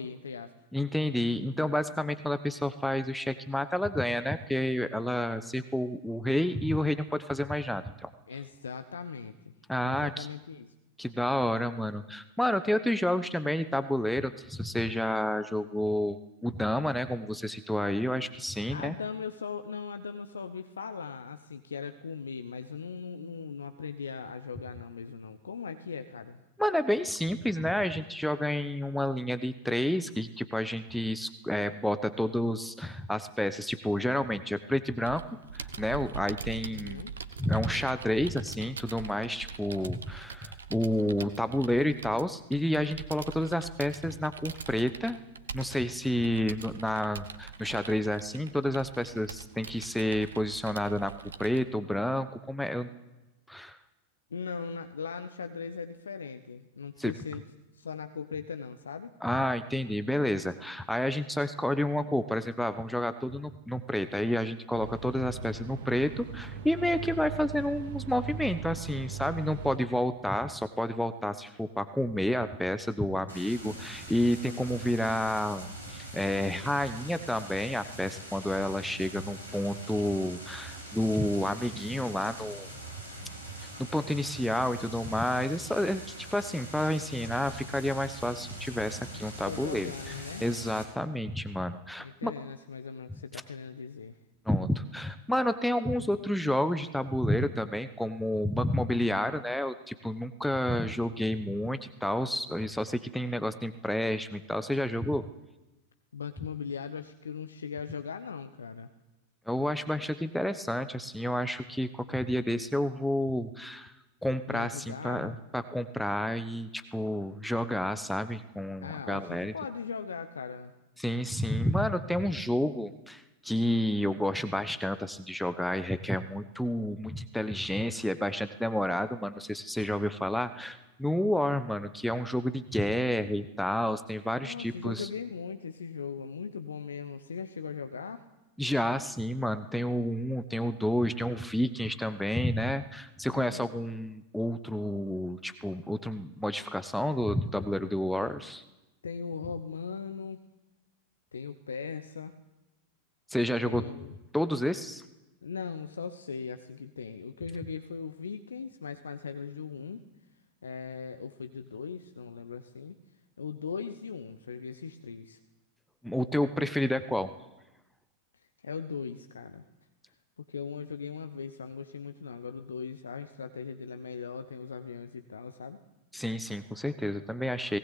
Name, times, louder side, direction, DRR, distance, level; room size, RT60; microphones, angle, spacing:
voice 1, 0.0-0.5 8.3-9.5 9.8-10.7 18.7-26.4 36.7-37.1 54.3-57.4 57.7-59.1 89.1-90.4 92.0-94.1 106.1-108.9 114.5-115.4 118.8-120.7 134.4-138.3 143.3-143.7 149.0-150.4 151.3-152.3 153.6-154.1 155.4-160.0 160.6-163.0 163.4-165.4 168.6-169.6 170.4-175.8, left 6 dB, 70° left, 10 dB, 0.9 m, -39 dB
voice 2, 0.7-8.1 9.7-10.3 11.0-18.9 26.6-35.2 35.5-37.0 37.4-45.2 45.5-51.1 51.4-52.9 53.5-53.8 57.0-57.1 59.2-82.7 83.6-89.9 90.4-92.3 94.5-105.3 109.5-113.9 114.2-119.5 121.0-135.1 138.6-148.6 153.3-153.8 154.3-155.0 166.0-167.3 176.1-177.8, left 1 dB, ahead, 10 dB, 1.0 m, -30 dB
Computer keyboard, 35.1-51.6, right 6 dB, 70° right, 1.2 m, -43 dB
sound 1, 64.7-69.8, right 8 dB, 55° right, 2.1 m, -39 dB
sound 2, 73.3-90.8, right 1 dB, 90° left, 5.3 m, -43 dB
19.5 x 18.0 x 8.3 m, 0.99 s
figure-of-eight pair, 90°, 0 cm